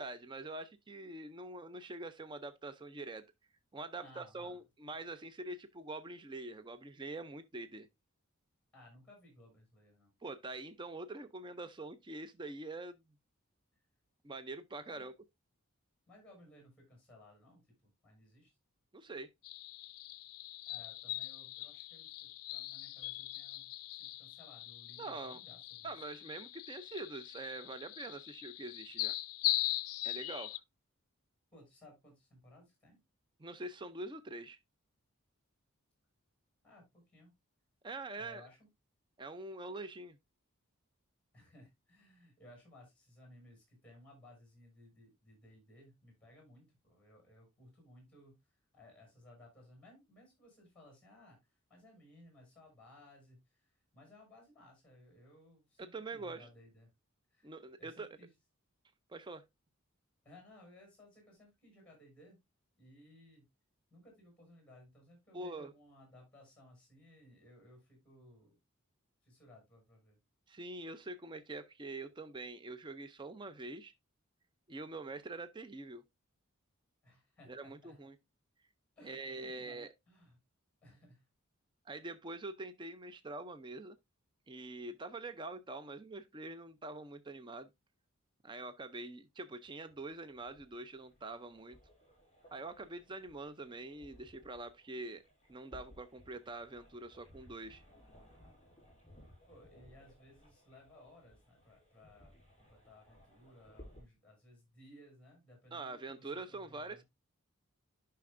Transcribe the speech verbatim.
mas eu acho que não, não chega a ser uma adaptação direta. Uma adaptação ah, mais assim seria tipo Goblin Slayer. Goblin Slayer é muito D e D. Ah, nunca vi Goblin Slayer, não. Pô, tá aí então outra recomendação que esse daí é maneiro pra caramba. Mas Goblin Slayer não foi cancelado, não? Tipo, ainda existe? Não sei. É, também eu, eu acho que ele, na minha cabeça ele tinha sido cancelado. Eu li não, lugar sobre não mas mesmo que tenha sido, é, vale a pena assistir o que existe já. É legal. Pô, tu sabe quantas temporadas que tem? Não sei se são duas ou três. Ah, pouquinho. É, é. é eu acho... É um, é um lanchinho. Eu acho massa esses animes que tem uma basezinha de D e D, me pega muito, pô. Eu, eu curto muito essas adaptações. Mesmo que você fale assim, ah, mas é mínimo, é só a base. Mas é uma base massa. Eu, eu também gosto. D e D. No, eu eu tô... quis... Pode falar. É, não, é só dizer que eu sempre quis jogar D e D. E nunca tive oportunidade, então sempre que eu Pô. vejo uma adaptação assim, eu, eu fico fissurado pra, pra ver. Sim, eu sei como é que é, porque eu também, eu joguei só uma vez e o meu mestre era terrível. Ele era muito ruim. É... Aí depois eu tentei mestrar uma mesa e tava legal e tal, mas meus players não estavam muito animados. Aí eu acabei, tipo, tinha dois animados e dois que não tava muito. Aí eu acabei desanimando também e deixei pra lá porque não dava pra completar a aventura só com dois. Pô, e às vezes leva horas, né, pra, pra completar a aventura, alguns, às vezes dias, né? Dependendo não, a aventura são várias...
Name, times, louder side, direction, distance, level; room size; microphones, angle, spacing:
voice 1, 0.0-3.2 3.7-7.9 10.2-13.0 14.2-15.1 18.9-19.3 25.0-25.4 25.8-29.1 30.0-30.6 33.4-34.6 37.8-38.4 39.2-40.2 55.8-56.5 57.4-58.2 59.1-59.4 65.3-65.7 70.5-73.9 74.7-76.0 77.5-78.2 79.0-79.9 81.9-84.0 84.5-87.7 88.4-91.8 92.5-95.2 95.5-97.8 105.7-107.0, right 2 dB, 20° right, 0.4 m, -45 dB
voice 2, 4.0-4.6 8.7-10.1 14.8-15.1 16.1-18.5 20.7-25.9 31.5-33.0 36.6-37.3 38.1-38.7 41.3-48.4 48.7-51.4 51.7-56.9 57.3-57.5 57.8-58.3 60.2-62.4 62.8-63.4 63.9-68.6 69.2-70.2 77.0-78.0 79.0-79.8 80.1-80.4 80.8-81.2 99.5-107.0, left 1 dB, 5° left, 6.0 m, -60 dB
sound 1, 19.4-30.6, left 18 dB, 90° left, 0.3 m, -41 dB
sound 2, 89.6-104.0, equal, 30° left, 6.5 m, -61 dB
12.0 x 5.7 x 2.5 m
head